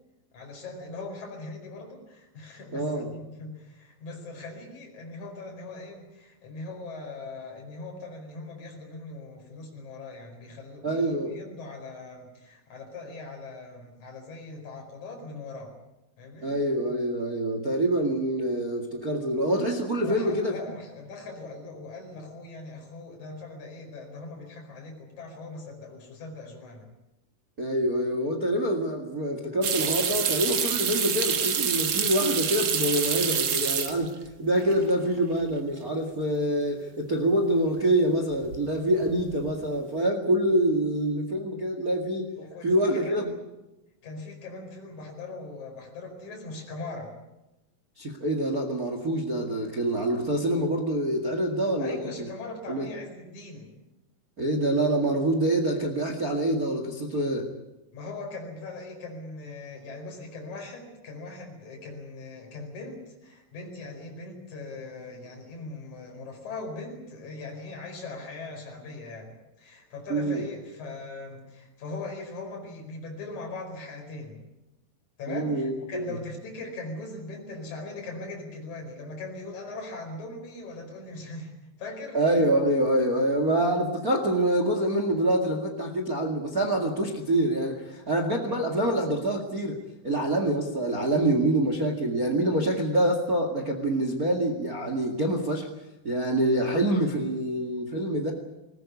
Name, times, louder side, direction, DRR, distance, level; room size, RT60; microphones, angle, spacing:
voice 1, 0.3-15.7 16.2-16.6 20.0-26.9 42.4-43.3 44.0-47.1 51.8-53.7 57.9-74.4 75.2-81.5 81.8-82.2 88.5-88.6, left 3 dB, 50° left, 1 dB, 6.2 m, -40 dB
voice 2, 2.7-3.1 10.8-11.4 16.4-20.5 27.6-42.3 42.6-43.3 48.0-52.3 52.7-52.9 54.4-57.5 70.1-70.4 75.3-76.1 82.1-95.7 96.0-98.3, right 1 dB, 30° right, 4 dB, 1.8 m, -26 dB
sound 1, 29.6-34.3 34.6-35.2 35.5-35.6 38.3-38.7 39.0-39.5, right 7 dB, 55° right, 1.7 m, -27 dB
20.0 x 19.5 x 9.7 m, 0.97 s
omnidirectional pair, 4.5 m